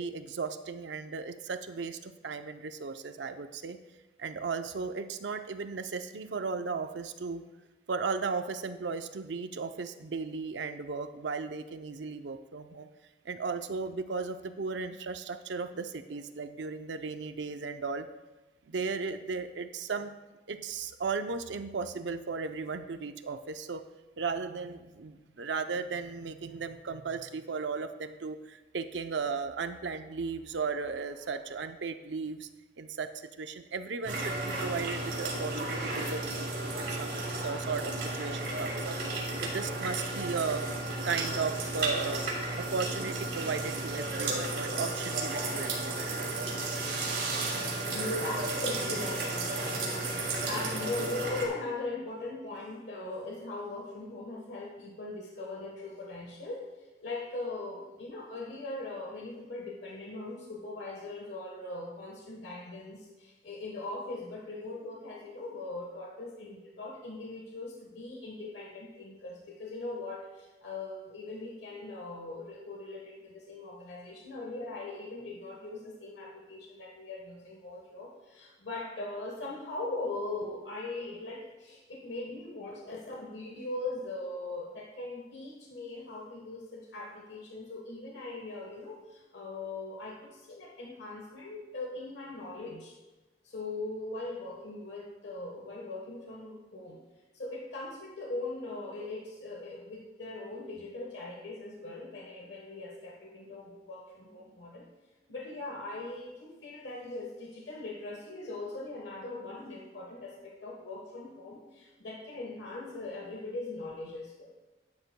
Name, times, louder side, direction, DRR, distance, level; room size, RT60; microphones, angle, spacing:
voice 1, 0.0-3.8 4.2-7.5 7.9-12.9 13.2-18.1 18.7-20.1 20.5-23.8 24.2-32.5 32.8-40.7 41.0-46.6, right 4 dB, 90° right, 9 dB, 0.6 m, -36 dB
sound 1, 34.0-51.5, right 2 dB, 70° right, 2.5 m, -33 dB
voice 2, 47.9-92.9 93.4-97.0 97.3-104.9 105.3-114.6, left 2 dB, 80° left, -1 dB, 1.3 m, -40 dB
12.0 x 9.7 x 2.2 m, 1.2 s
head